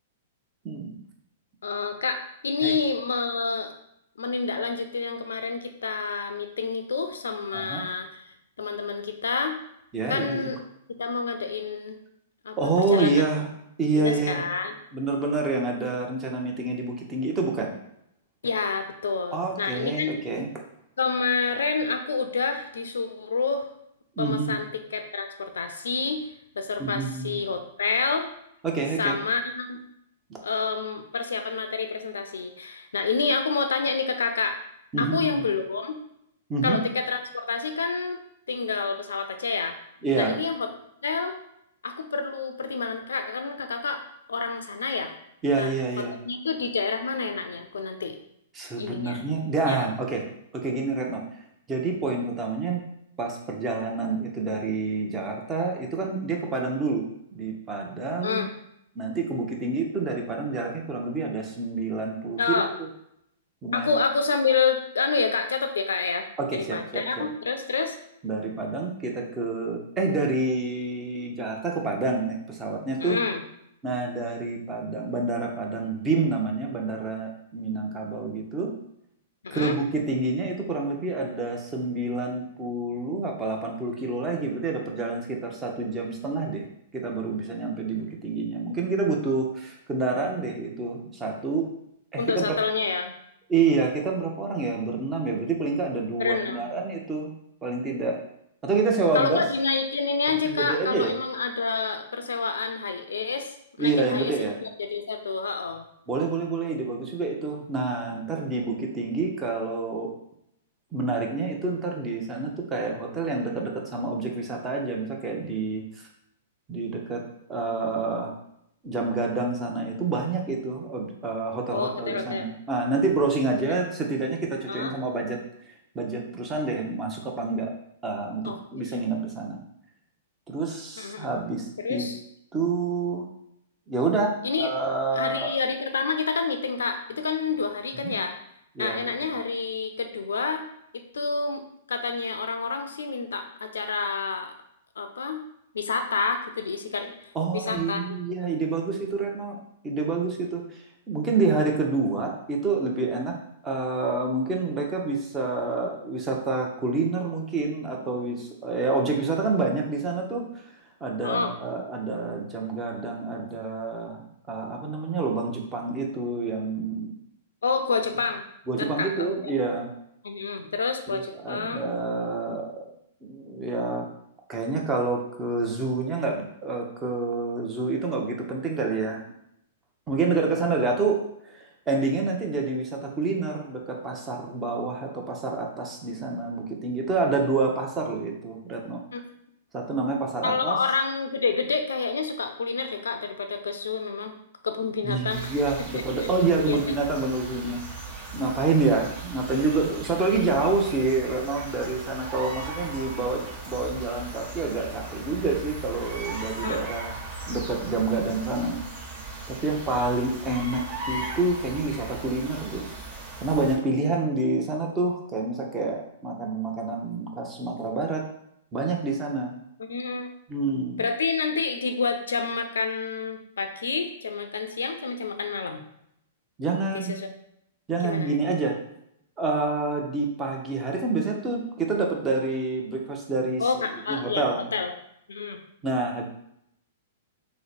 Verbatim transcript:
Hmm. Eh, Kak, ini Hai. me- menindaklanjuti yang kemarin kita meeting itu sama Aha. teman-teman kita, Ya, kan ya, ya. kita mau ngadain apa Oh iya, perjalanan iya, dinas iya. kan? Bener-bener yang ada rencana meetingnya di Bukit Tinggi itu bukan? Ya, betul. Nah, Oke, ini kan oke. kemarin aku udah disuruh pemesan Mhm. tiket transportasi, reservasi Mhm. hotel, Oke, oke. sama em, persiapan materi presentasi. Nah, ini aku mau tanya nih ke kakak. Aku yang Mhm. belum, kalau Mhm. tiket transportasi kan tinggal pesawat aja ya. Nah, ini Iya, yang hotel, aku perlu pertimbangan kak, kan kakak-kakak orang sana ya. iya, Nah, iya, iya. hotelnya itu di daerah mana enaknya? Aku nanti ininya. Sebenarnya, dan oke, oke gini Retno. Jadi poin utamanya pas perjalanan itu dari Jakarta, itu kan dia ke Padang dulu. Di Padang, Hmm. nanti ke Bukit Tinggi itu dari Padang jaraknya kurang lebih ada sembilan puluh kilo Oh, tuh. aku Lumayan. aku sambil anu ya kak, catat ya kak ya. Oke, Dari siap, siap, Padang, siap. terus terus. Dari Padang kita ke, eh dari Jakarta ke Padang naik pesawatnya tuh. Hmm. Nah, dari Padang, Bandara Padang B I M namanya, Bandara Minangkabau gitu. Ke Hmm. Bukit Tingginya itu kurang lebih ada sembilan puluh apa delapan puluh kilo lagi. Berarti ada perjalanan sekitar satu jam setengah deh. Kita baru bisa nyampe di Bukit Tingginya. Mungkin kita butuh kendaraan deh itu satu. Eh Untuk kita berapa? shuttle-nya ya, Iya, kita berapa orang ya? Berenam ya. Berarti paling nggak ada dua berenam. kendaraan itu paling tidak. Atau kita sewa Kalau nggak bus dinaikin ini bus aja yang Kak, gede aja kalau ya? emang ada persewaan high ace, Iya, naikin yang high gede ace ya. juga jadi satu. Oh, Boleh, boleh, boleh. Ide bagus juga itu. Nah, ntar di Bukit Tinggi kalau menariknya itu ntar di sana tuh kayak hotel yang dekat-dekat sama objek wisata aja. Misal kayak di di dekat eh, Jam Gadang sana itu banyak itu ob- eh, oh hotel-hotel di sana. hotel-hotel. Nah, nanti browsing aja. Setidaknya kita cocokin Hah? sama budget budget perusahaan deh masuk apa enggak eh, untuk Oke. bisa nginep di sana. Terus Mhm. habis Terus itu ya udah. ini hari eh hari pertama kita kan meeting Kak, itu kan dua hari kan ya. Nah ya enaknya betul. hari kedua itu katanya orang-orang sih minta acara apa wisata gitu diisikan Oh wisata. iya, ide bagus itu Retno. Ide bagus itu. Mungkin di hari kedua itu lebih enak. eh, mungkin mereka bisa wisata kuliner mungkin atau wis, ya objek wisata kan banyak di sana tuh. Ada Oh, ada Jam Gadang, ada eh, apa namanya Lubang Jepang itu yang oh gua Jepang gua kan Jepang Kak. itu, iya. Mhm. Terus gua Terus Jepang. ada ya kayaknya kalau ke zoo-nya nggak eh, ke zoo itu nggak begitu penting kali ya. Mungkin dekat ke sana deh. Atau endingnya nanti jadi wisata kuliner dekat pasar bawah atau pasar atas di sana Bukit Tinggi itu ada dua pasar loh itu Retno. Satu namanya pasar Kalau atas. orang gede-gede kayaknya suka kuliner deh Kak daripada ke zoo memang ke kebun binatang. Iya daripada oh iya Iya kebun kan? binatang bener zoonya. Ngapain ya? Ngapain juga? Satu lagi jauh sih Retno dari sana. Kalau maksudnya dibawa bawain jalan kaki agak capek juga sih kalau dari Hmm. daerah dekat Jam Gadang sana. Tapi yang paling enak itu kayaknya wisata kuliner tuh. Karena banyak pilihan di sana tuh, kayak misal kayak makan makanan khas Sumatera Barat, banyak di sana. Hmm. Hmm. Berarti nanti dibuat jam makan pagi, jam makan siang, sama jam makan malam. Jangan, Disesuaikan. jangan Gimana? gini aja. Eh, di pagi hari kan biasanya tuh kita dapat dari breakfast dari Oh, si Kak, ini ah, ya hotel. hotel. Hmm. Nah,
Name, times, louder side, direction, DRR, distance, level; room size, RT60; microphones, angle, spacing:
voice 1, 0.6-1.0 2.6-2.8 7.5-7.8 9.9-10.5 12.6-13.5 13.8-14.4 14.9-17.7 19.3-20.5 24.2-24.6 26.8-27.4 28.6-29.2 30.3-30.4 34.9-35.4 36.5-36.8 40.0-40.4 45.4-46.1 48.5-50.3 50.5-51.2 51.7-52.8 53.2-57.1 57.3-58.5 58.9-62.9 63.6-64.1 66.4-67.3 68.2-73.2 73.8-78.7 79.5-86.7 86.9-91.7 92.1-92.6 93.5-97.3 97.6-98.2 98.6-99.4 100.3-101.1 103.8-104.6 106.1-110.1 110.9-116.0 116.7-117.2 117.5-118.3 118.8-125.4 125.9-127.7 128.0-129.6 130.5-132.1 132.5-133.3 133.9-135.5 137.9-138.1 138.8-139.1 147.3-153.4 153.6-160.7 161.0-167.1 168.1-168.2 168.7-169.9 171.1-172.9 173.2-174.1 174.5-179.2 180.1-181.2 181.4-189.0 189.7-190.8 195.0-197.8 198.3-207.2 207.5-208.8 209.5-218.2 218.7-219.5 220.5-221.0 226.6-227.1 227.9-228.8 229.4-233.6 234.1-234.7 235.8-236.2, right 3 dB, 20° right, 0 dB, 0.7 m, -28 dB
voice 2, 1.6-3.7 4.2-8.2 8.6-9.6 10.1-10.6 10.9-12.0 12.4-12.6 12.9-13.2 13.9-14.7 18.4-20.1 21.0-23.7 24.2-24.7 24.9-26.3 26.6-28.3 29.0-29.8 30.4-34.6 35.0-35.9 36.6-38.2 38.5-39.7 40.1-40.7 41.0-41.4 41.8-44.0 44.3-45.2 45.6-48.2 48.8-49.2 49.7-49.8 58.2-58.5 62.4-62.7 63.7-66.2 66.5-68.0 73.0-73.4 79.4-79.8 92.2-93.1 96.2-96.7 99.1-105.9 121.7-122.5 123.6-123.7 124.7-125.0 128.4-128.6 131.0-131.3 131.8-132.2 134.4-134.7 135.1-138.3 138.8-140.6 140.9-141.6 141.9-144.5 145.0-145.4 145.7-148.0 161.2-161.5 167.6-168.4 168.8-169.3 170.2-171.9 189.1-189.2 190.4-194.3 194.6-195.5 196.7-196.9 206.6-206.9 219.8-220.3 221.0-225.8 226.9-227.3 228.0-228.3 233.6-234.5 234.7-234.9 235.3-235.6, left 4 dB, 85° left, 7 dB, 0.4 m, -28 dB
sound 1, 195.3-213.8, right 3 dB, 50° right, 1.0 m, -38 dB
3.0 x 2.0 x 4.1 m, 0.75 s
hypercardioid pair, 120°, 0 cm